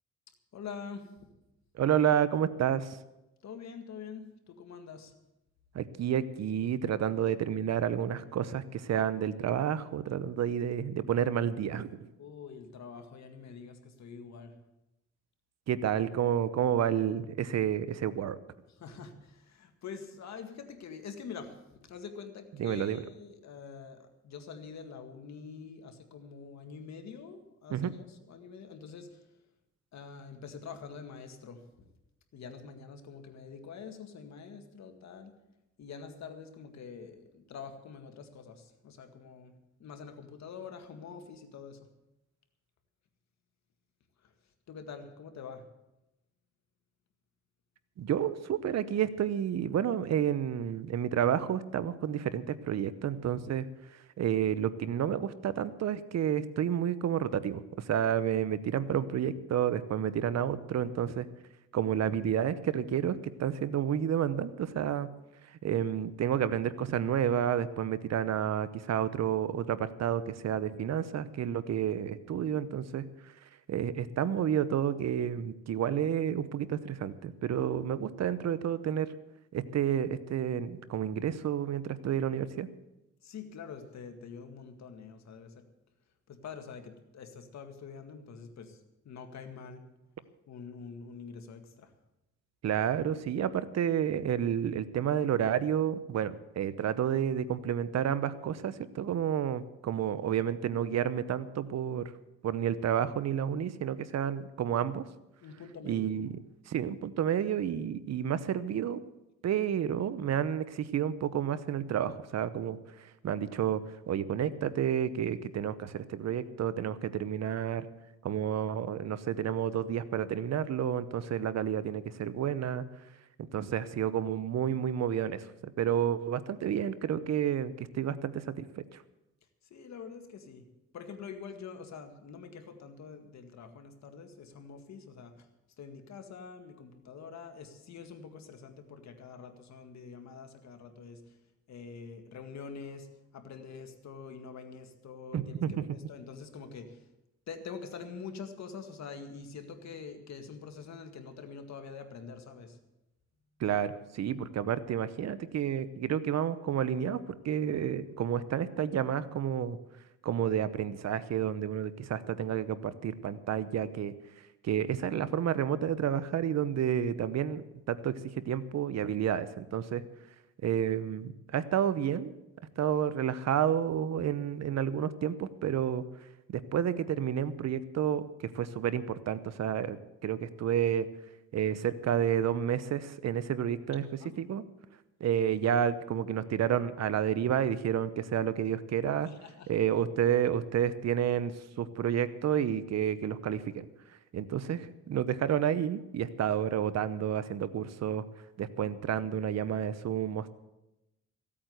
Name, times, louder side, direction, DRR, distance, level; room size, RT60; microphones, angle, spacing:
voice 1, 0.5-1.1 3.4-5.1 12.2-14.6 18.7-29.2 29.9-31.9 32.3-35.3 35.8-41.9 44.2-44.3 44.7-45.7 83.2-85.6 86.3-88.8 89.0-89.9 90.5-91.9 105.4-106.1 129.7-130.7 130.9-135.5 135.8-141.4 141.7-143.1 143.3-147.1 147.5-152.8 184.0-184.4 189.2-189.7, left 6 dB, 65° left, 7 dB, 2.0 m, -45 dB
voice 2, 1.8-3.0 5.7-12.0 15.7-18.4 22.6-23.0 27.7-27.9 48.0-53.7 54.2-61.3 61.7-65.1 65.6-73.1 73.7-79.1 79.5-82.7 92.6-102.0 102.4-105.1 105.8-106.3 106.7-109.0 109.4-113.8 114.1-117.8 118.2-122.8 123.4-125.5 125.8-129.0 145.3-145.9 153.6-157.2 157.4-159.8 160.2-164.1 164.6-168.1 168.5-170.0 170.6-172.3 172.8-176.0 176.5-178.2 178.5-180.0 180.2-181.1 181.5-184.0 184.4-184.6 185.2-189.3 189.7-191.5 191.8-193.9 194.3-198.2 198.6-200.5, right 9 dB, 60° right, 15 dB, 0.9 m, -30 dB
16.0 x 8.7 x 8.0 m, 0.92 s
cardioid pair, 90°, 30 cm